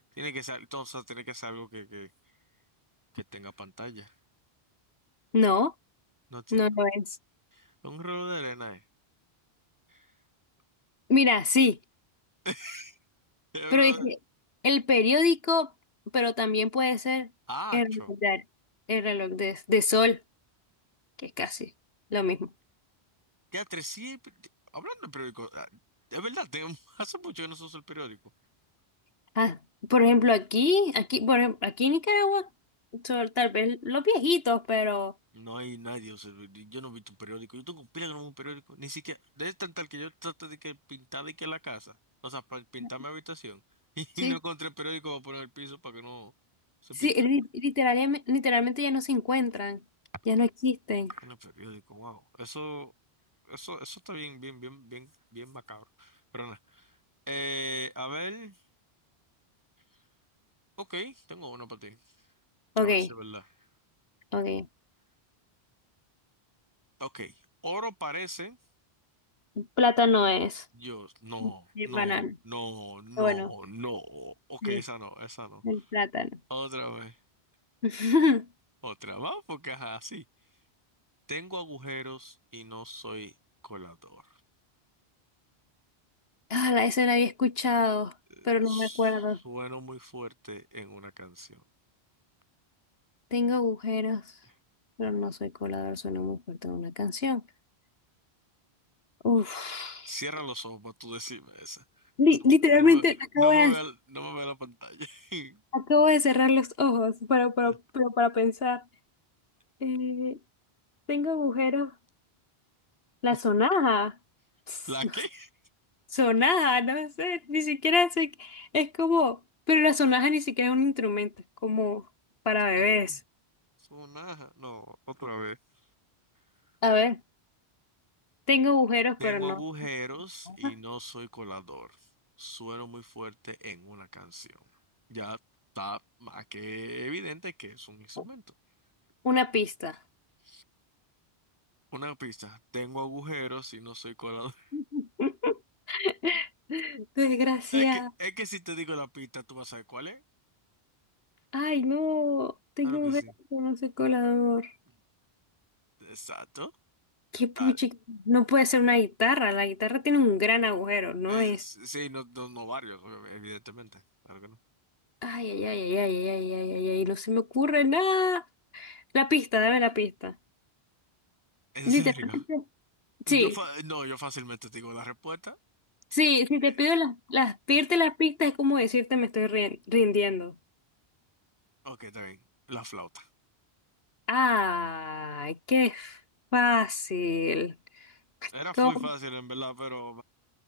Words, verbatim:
Tiene que ser, entonces tiene que ser algo que, que, que tenga pantalla. No, No no tiene. lo es. Un reloj de arena, ¿eh? Mira, sí, pero es que el periódico, pero también puede ser el reloj Acho. de, el reloj de, de sol, que es casi lo mismo. Ya, tres sí. Hablando de periódico, ah, es verdad, tengo- hace mucho que no se usa el periódico. Ah, por ejemplo, aquí, aquí, por ejemplo, aquí en Nicaragua, son tal vez los viejitos, pero No hay nadie, o sea, yo no he visto un periódico. Yo tengo pila que no veo un periódico. Ni siquiera. De tan tal que yo traté de que pintar de que la casa. O sea, para pintar mi habitación. Y no sí, encontré el periódico para poner el piso para que no se sí, pintara. li- literalmente, literalmente ya no se encuentran, ya no existen. En el periódico, wow. Eso. Eso, eso está bien, bien, bien, bien, bien macabro. Pero nada. Eh, a ver. Ok, tengo uno para ti. A ver si es Ok, verdad. ok. Ok. Oro parece. Plátano es. Yo. No, De no, banano. no, Bueno, no, no. Ok, sí, esa no, esa no. el plátano. Otra vez. Otra más, porque ajá, sí. Tengo agujeros y no soy colador. Ah, la esa la había escuchado, pero no me acuerdo. Sueno muy fuerte en una canción. Tengo agujeros, pero no soy colador, suena muy fuerte en una canción. Uf. Cierra los ojos para tú decirme esa. Li- No, no me, literalmente acabo no me de, vea, no me vea la pantalla. acabo de cerrar los ojos para, para, pero para pensar. Eh, tengo agujeros. La sonaja. ¿La qué? Sonaja, no sé, ni siquiera sé. qué- Es como, pero la sonaja ni siquiera es un instrumento, es como para Sonaja. bebés. Sonaja. No, otra vez. A ver, tengo agujeros, pero Tengo no. agujeros y no soy colador. Sueno muy fuerte en una canción. Ya está más que evidente que es un instrumento. Una pista. Una pista. Tengo agujeros y no soy colador. Es que, Desgraciada. es que si te digo la pista, tú vas a saber cuál es. Ay, no. Tengo Claro que agujeros, sí. pero no soy colador. Exacto. Qué Ah, puchi. No puede ser una guitarra. La guitarra tiene un gran agujero, no eh, es. sí, no, no, no varios, evidentemente. Claro que no. Ay, ay, ay, ay, ay, ay, ay, ay, ay, no se me ocurre nada. La pista, dame la pista. ¿En serio? Literalmente. Yo Sí, fa- no, yo fácilmente te digo la respuesta. sí, si te pido las, las, pedirte las pistas es como decirte me estoy rin- rindiendo. Ok, está bien. La flauta. Ay, qué fácil. Era muy ¿Cómo? fácil en verdad, pero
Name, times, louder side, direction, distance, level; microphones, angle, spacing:
voice 1, 0.2-2.1 3.1-4.1 6.3-6.6 7.5-8.8 9.9-10.1 12.4-13.0 13.5-14.1 17.5-18.1 23.5-24.3 24.7-25.7 26.1-28.2 35.3-41.9 42.2-43.6 44.0-46.3 46.8-47.1 51.1-52.9 53.5-56.9 57.3-58.6 60.8-62.0 62.8-63.5 67.0-68.6 70.7-72.2 72.4-75.8 76.5-77.2 78.8-80.2 81.3-83.3 83.6-84.2 88.4-91.6 94.4-94.5 100.1-101.8 102.8-103.0 103.4-105.6 107.6-107.7 113.3-113.4 114.9-115.5 122.7-123.2 123.9-125.6 129.2-131.9 132.4-134.6 135.1-135.4 135.7-138.4 140.4-140.6 141.9-144.7 147.7-150.2 152.8-153.3 156.0-156.7 157.6-157.8 161.3-164.6 171.7-172.4 173.3-175.6 176.1-176.2 176.6-176.8 177.7-177.9 181.8-182.4 182.7-183.3 188.5-190.2, equal, 20° right, 1.4 m, -38 dB
voice 2, 5.3-5.7 6.5-7.1 11.1-11.8 13.7-14.2 14.6-15.7 16.1-17.3 17.7-18.4 18.9-20.2 21.2-21.7 22.1-22.5 29.4-29.6 29.9-32.5 32.9-35.1 42.8-42.9 44.2-44.4 47.0-49.8 50.3-51.1 62.8-63.1 64.3-64.7 69.6-70.6 71.4-72.3 73.2-73.5 74.6-74.8 75.6-76.3 77.8-78.5 86.5-88.1 88.5-89.4 93.3-94.2 95.0-97.4 99.2-100.1 102.2-103.8 105.7-108.8 109.8-110.4 111.1-111.9 113.2-114.1 114.7-114.8 116.1-119.4 119.7-121.3 121.6-122.0 122.5-123.2 126.8-127.2 128.5-129.6 130.6-130.7 138.2-138.3 139.2-140.0 144.7-145.6 145.9-148.1 151.5-153.2 153.5-154.7 157.3-161.6 165.2-168.4 168.7-170.3 171.9-172.1 172.5-172.6 173.3-173.5 176.1-180.5 184.3-186.2 186.5-187.7 188.4-188.5 188.8-188.9, left 4 dB, 70° left, 2.1 m, -25 dB
omnidirectional pair, 1.1 m